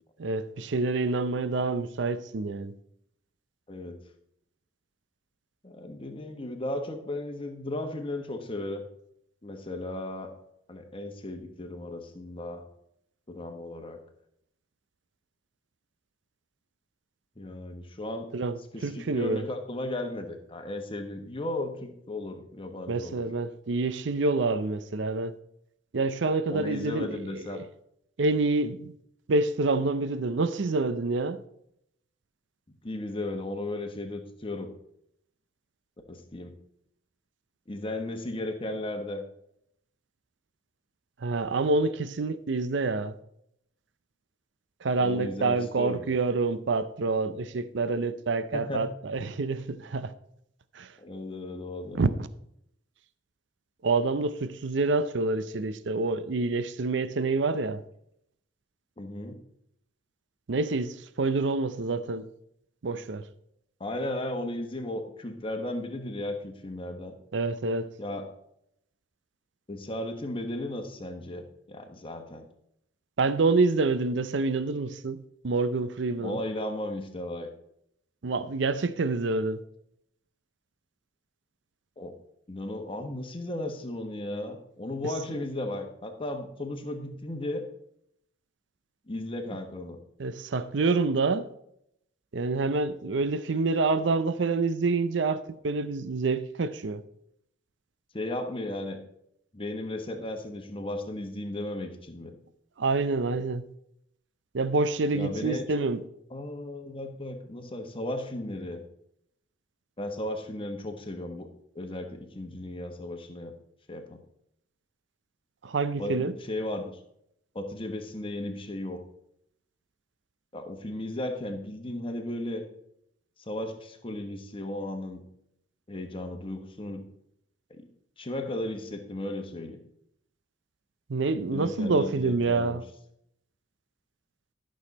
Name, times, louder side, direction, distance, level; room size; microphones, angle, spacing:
voice 1, 0.2-2.7 18.3-19.4 22.9-25.3 25.9-27.6 28.2-28.9 29.3-31.4 41.2-43.1 44.8-50.1 50.7-50.9 51.9-52.3 53.8-57.8 60.5-62.3 62.8-63.2 67.3-67.9 73.2-76.4 78.2-79.6 90.2-91.5 92.3-97.0 102.8-103.6 104.5-106.0 115.6-116.3 131.1-132.8, right 3 dB, 70° right, 0.6 m, -27 dB
voice 2, 5.6-8.8 9.4-10.3 10.7-12.6 13.3-14.0 17.4-18.3 18.7-23.2 26.5-27.6 32.7-34.7 36.1-36.6 37.7-39.2 45.0-46.1 48.5-48.9 51.0-52.0 59.0-59.4 63.8-67.1 68.0-68.3 69.7-72.5 76.2-77.5 82.0-82.1 82.5-87.7 89.1-90.0 98.1-99.0 99.5-102.3 105.1-105.8 106.3-108.8 110.0-111.5 111.7-113.5 113.9-114.2 116.0-117.0 117.5-119.0 120.5-122.6 123.5-125.2 125.9-127.0 127.7-127.9 128.2-129.8 131.5-132.8, left 1 dB, 30° left, 1.3 m, -35 dB
11.5 x 6.4 x 4.1 m
head